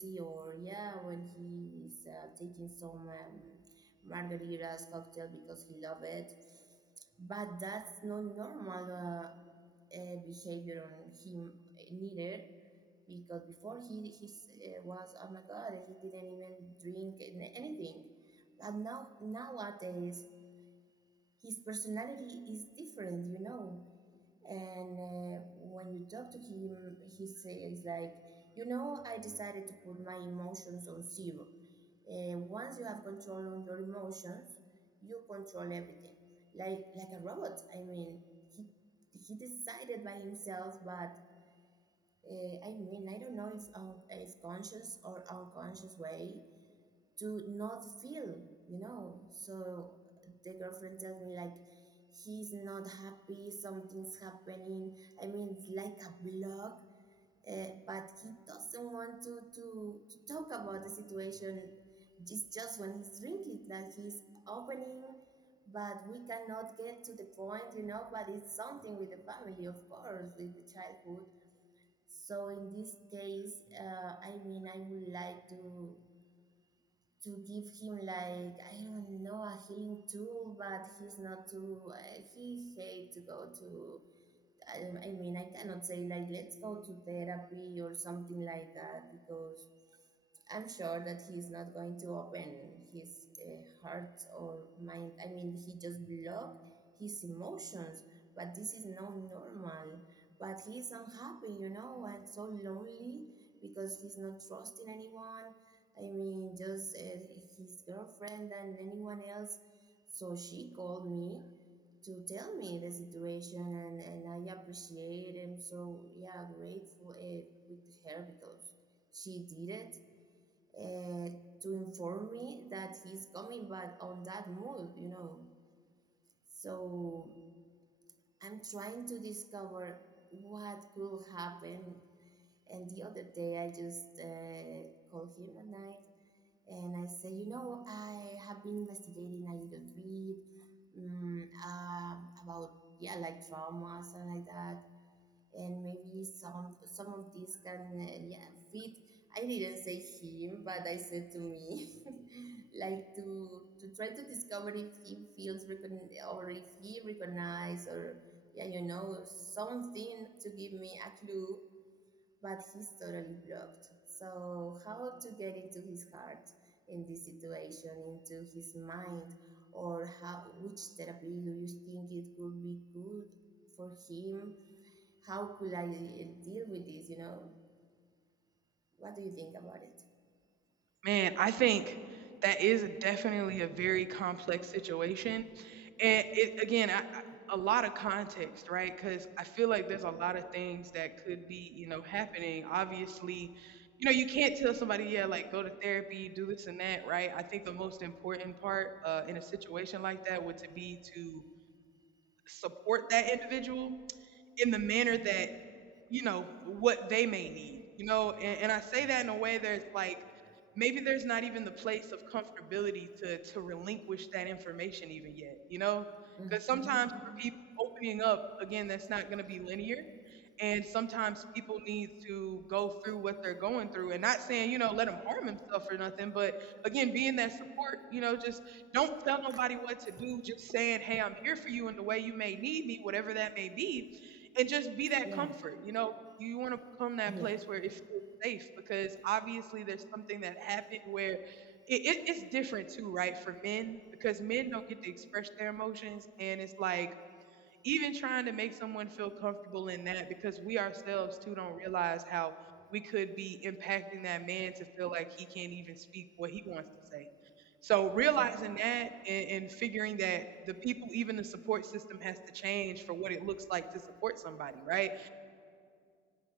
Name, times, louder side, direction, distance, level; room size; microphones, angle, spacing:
voice 1, 0.0-6.6 7.2-9.4 9.9-12.5 13.1-18.1 18.6-20.3 21.4-23.9 24.4-28.2 28.6-31.5 32.0-34.5 35.0-36.1 36.5-38.2 38.6-38.7 39.1-41.2 42.2-46.5 47.2-50.0 50.2-51.7 52.1-56.8 57.4-61.7 62.2-64.2 64.5-65.2 65.7-71.3 72.1-76.0 77.2-84.0 84.6-89.6 90.5-96.6 97.0-103.3 103.6-105.6 105.9-109.6 110.1-111.5 112.0-118.6 119.1-120.0 120.7-125.5 126.6-127.4 128.4-130.1 130.3-132.0 132.7-136.1 136.7-140.4 140.9-142.7 143.0-144.9 145.5-149.0 149.3-158.2 158.5-161.7 162.4-163.8 164.2-166.4 166.9-169.3 169.7-173.3 173.8-174.6 175.2-177.5 179.0-179.9 216.4-217.4 229.5-229.6 230.2-230.4 235.2-235.6 237.3-237.6, right 4 dB, 20° right, 0.6 m, -44 dB
voice 2, 181.0-187.2 187.5-201.4 202.5-204.0 204.6-205.5 206.1-210.2 210.8-216.1 216.5-217.1 217.4-217.5 217.8-220.1 220.3-236.1 236.4-247.1 247.8-252.5 252.9-256.8 257.1-257.3 257.8-263.8 264.2-265.3, right 11 dB, 70° right, 0.7 m, -35 dB
18.0 x 8.2 x 9.2 m
cardioid pair, 110°, 17 cm